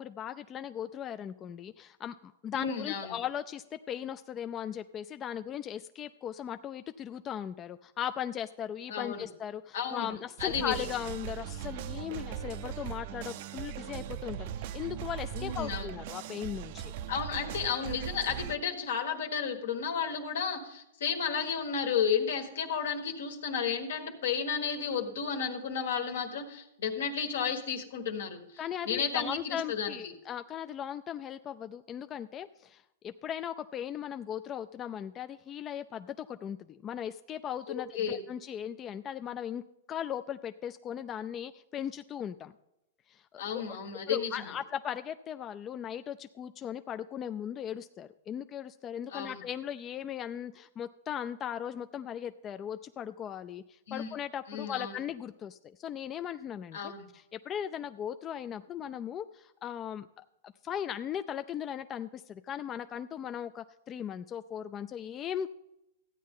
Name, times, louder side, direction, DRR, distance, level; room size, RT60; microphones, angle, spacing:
voice 1, 0.0-16.9 28.6-39.6 39.9-42.5 43.1-43.6 44.1-65.5, left 9 dB, 25° left, 10 dB, 0.3 m, -38 dB
voice 2, 2.5-3.1 8.9-9.2 9.7-10.1 10.4-10.7 15.3-15.9 17.1-28.6 28.8-30.1 38.0-38.2 43.4-44.5 49.1-49.4 53.9-54.1 54.5-54.9 56.7-57.1, left 7 dB, 75° left, 6 dB, 1.6 m, -33 dB
sound 1, 10.4-18.6, right 10 dB, 50° right, 0.4 m, -39 dB
14.0 x 9.4 x 3.7 m, 0.87 s
hypercardioid pair, 145°, 0 cm